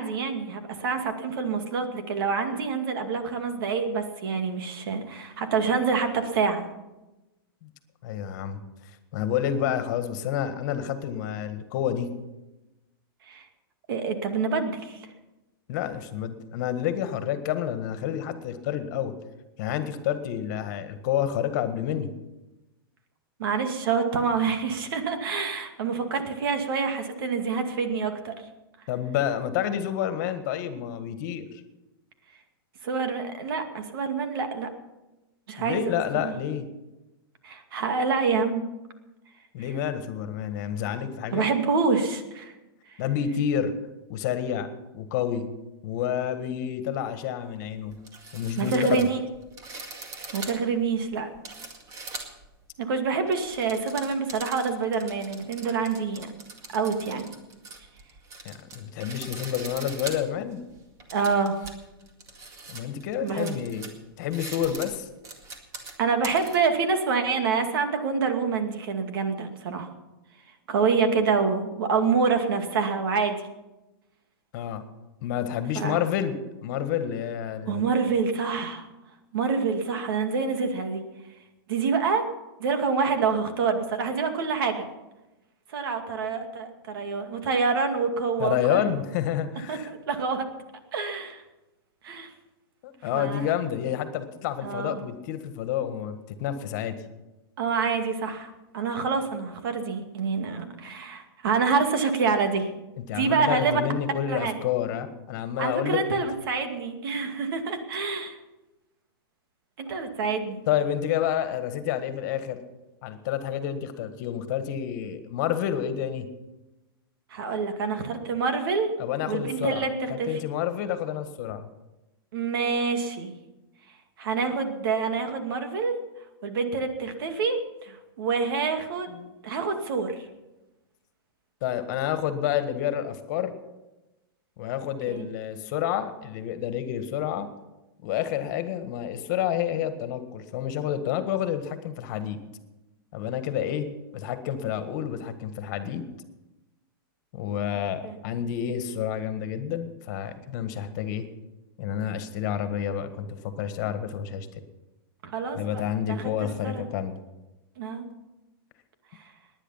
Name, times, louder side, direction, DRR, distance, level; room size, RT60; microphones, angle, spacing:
voice 1, 0.0-6.6 13.3-13.4 13.9-15.1 23.4-28.3 32.8-34.7 35.5-36.3 37.4-38.6 41.3-42.5 48.6-49.2 50.3-51.3 52.8-56.3 56.7-57.3 61.1-61.5 63.2-63.6 66.0-69.9 70.7-73.5 75.8-76.0 77.7-78.9 79.3-81.0 81.7-82.2 82.6-84.9 85.7-88.9 89.7-90.5 90.9-91.4 92.0-92.3 93.1-93.5 94.6-95.0 97.6-102.7 103.1-103.8 104.3-104.6 105.6-108.4 109.8-110.6 117.3-118.9 119.3-120.4 122.3-123.3 124.2-126.0 126.4-129.1 129.4-130.2 135.1-135.3 148.0-148.2 155.2-156.8 157.8-158.0, right 5 dB, 70° right, 6 dB, 2.3 m, -27 dB
voice 2, 8.0-8.6 9.1-12.1 15.7-19.1 19.6-22.1 28.9-31.5 35.6-36.7 39.5-41.5 43.0-43.7 44.1-44.7 44.9-45.5 45.8-47.9 48.3-49.1 58.4-60.6 62.7-63.9 64.2-65.1 74.5-74.8 75.2-77.8 88.4-89.9 92.8-97.0 103.0-106.2 110.7-112.6 113.0-116.3 119.0-119.9 120.3-121.7 129.1-129.3 131.6-133.5 134.6-137.5 138.0-142.4 143.1-143.9 144.1-146.0 147.3-151.3 151.8-154.5 155.5-157.1, left 10 dB, 50° left, 9 dB, 1.6 m, -29 dB
sound 1, 47.5-47.6 47.9-52.5 53.1-66.6, right 3 dB, 25° right, 2.1 m, -42 dB
19.0 x 9.9 x 5.7 m, 1.0 s
hypercardioid pair, 140°, 12 cm